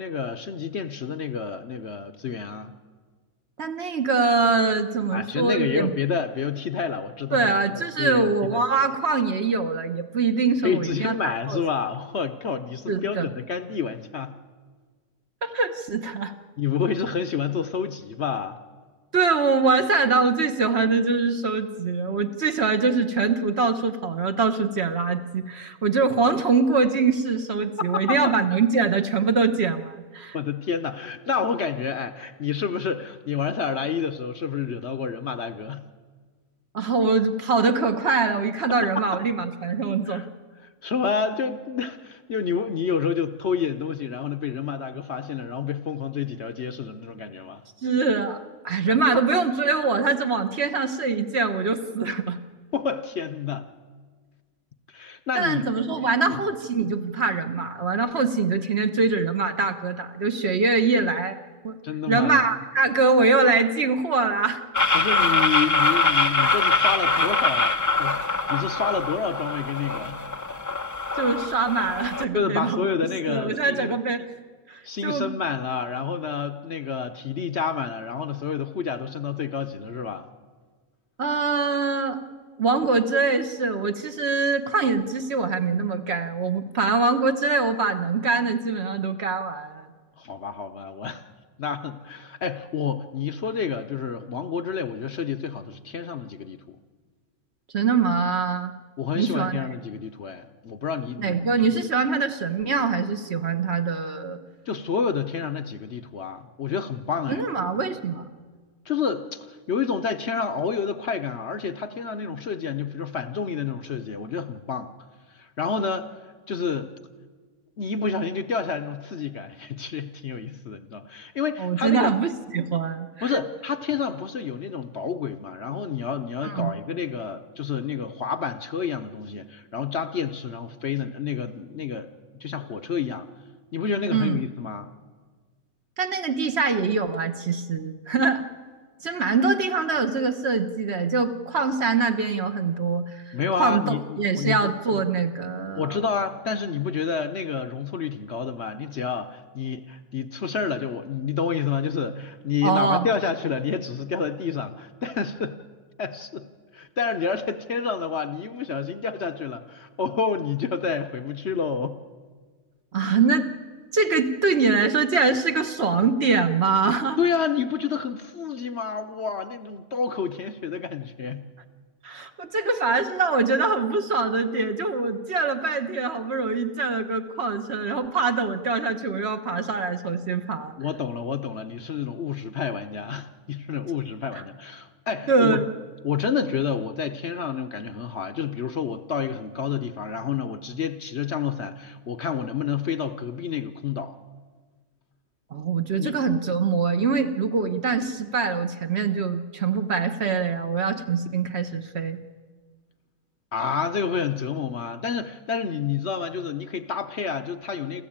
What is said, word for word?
那个升级电池的那个那个资源啊。但那个怎么啊，其实那说也个也有别的别有替代了，我知道，对啊，就是也有替代。我挖挖矿也有了，也不一定可以直接说我一定要打 买是 boss。吧？我靠，你是是的，标准的干地玩家，是的。你不会是很喜欢做搜集吧？对，我玩塞尔达，我最喜欢的就是收集，我最喜欢就是全图到处跑，然后到处捡垃圾，我就是蝗虫过境式收集，我一定要把能捡的全部都捡完。我的天呐，那我感觉，哎，你是不是你玩塞尔达一的时候，是不是惹到过人马大哥？然后我跑得可快了，我一看到人马，我立马传送走。什么就就你你有时候就偷一点东西，然后呢被人马大哥发现了，然后被疯狂追几条街似的那种感觉吗？是啊，哎，人马都不用追我，他只往天上射一箭我就死了。我天呐，那但怎么说，你玩到后期你就不怕人马了，玩到后期你就天天追着人马大哥打，就血月一来，我真的人吗？马大哥我又来进货了。不是你你你你这是刷了多少？你是刷了多少装备跟那个？就刷满了整个就是把所有的那个我现在整个被就新升满了，然后呢那个体力加满了，然后呢所有的护甲都升到最高级了是吧？呃，王国之泪是我其实旷野之息我还没那么干，我反而王国之泪我把能干的基本上都干完了。好吧好吧，我那哎我你一说这个就是王国之泪，我觉得设计最好的是天上的几个地图，真的吗？我很喜你喜欢欢天上的几个地图，哎，我不知道你哪个？你是喜欢他的神庙，还是喜欢他的？就所有的天上那几个地图啊，我觉得很棒哎，真的吗？为什么？就是有一种在天上遨游的快感啊，而且它天上那种设计啊，就比如反重力的那种设计，我觉得很棒。然后呢，就是你一不小心就掉下来那种刺激感，其实挺有意思的，你知道？因为我它那个真的很不喜欢。不是它天上不是有那种导轨嘛，然后你要你要搞一嗯，个那个就是那个滑板车一样的东西，然后扎电池，然后飞的那个那个就像火车一样，你不觉得那个很有意思嗯，吗？但那个地下也有啊，其实，其实蛮多地方都有这个设计的，就矿山那边有很多没有啊，你矿洞也是你要做那我知个。道啊，但是你不觉得那个容错率挺高的吗？你只要你你出事儿了，就我你懂我意思吗？就是你哪怕掉下哦，去了，你也只是掉在地上，但是但是但是你要在天上的话，你一不小心掉下去了，哦，你就再回不去喽。啊，那这个对你来说竟然是个爽点吗？对呀，你不觉得很刺激吗？哇，那种刀口舔血的感觉。我这个反而是让我觉得很不爽的点，就我建了半天，好不容易建了个矿车，然后啪的我掉下去，我又要爬上来重新爬。我懂了，我懂了，你是那种务实派玩家，你是那种务实派玩家。哎，我对，我真的觉得我在天上那种感觉很好啊，就是比如说我到一个很高的地方，然后呢，我直接骑着降落伞，我看我能不能飞到隔壁那个空岛。哦，我觉得这个你很折磨，因为如果我一旦失败了，我前面就全部白费了呀，我要重新开始飞。啊，这个会很折磨吗？但是但是你你知道吗？就是你可以搭配啊，就是它有那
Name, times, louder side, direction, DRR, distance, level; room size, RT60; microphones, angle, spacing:
voice 1, 0.0-2.7 5.1-8.6 10.6-14.3 16.6-18.6 27.9-28.3 30.3-35.8 38.7-39.2 40.1-40.3 40.8-47.6 48.9-49.0 49.3-49.4 52.7-53.7 54.9-55.7 56.3-56.5 61.8-62.6 64.9-70.2 72.3-74.0 74.8-80.3 90.2-91.2 91.6-96.8 99.0-101.6 104.7-107.4 108.9-114.9 115.4-116.1 116.5-116.9 117.8-122.1 123.2-132.1 132.4-133.3 133.7-134.9 143.3-144.7 145.8-155.6 156.0-156.5 156.7-162.0 167.2-171.4 172.1-172.3 180.8-185.6 186.0-194.2 196.0-196.1 203.5-208.0, left 6 dB, 55° left, 9 dB, 0.9 m, -29 dB
voice 2, 3.6-5.9 7.3-11.6 12.9-13.3 15.4-16.3 19.1-30.4 36.7-40.2 47.8-52.4 55.3-61.4 61.6-61.8 62.1-64.6 71.2-72.9 73.3-74.3 74.7-75.3 81.2-82.2 82.6-89.9 97.7-98.7 99.1-99.6 101.2-104.4 107.3-108.3 121.6-123.4 126.4-126.7 134.1-134.4 136.0-138.4 139.0-143.3 143.6-146.0 152.6-153.1 162.9-163.5 163.9-167.2 172.0-180.8 185.3-185.7 195.5-202.2, right 4 dB, 50° right, 8 dB, 1.1 m, -23 dB
sound 1, 64.7-72.2, left 3 dB, 25° left, 0.4 m, -23 dB
28.5 x 14.0 x 8.7 m, 1.5 s
omnidirectional pair, 1.5 m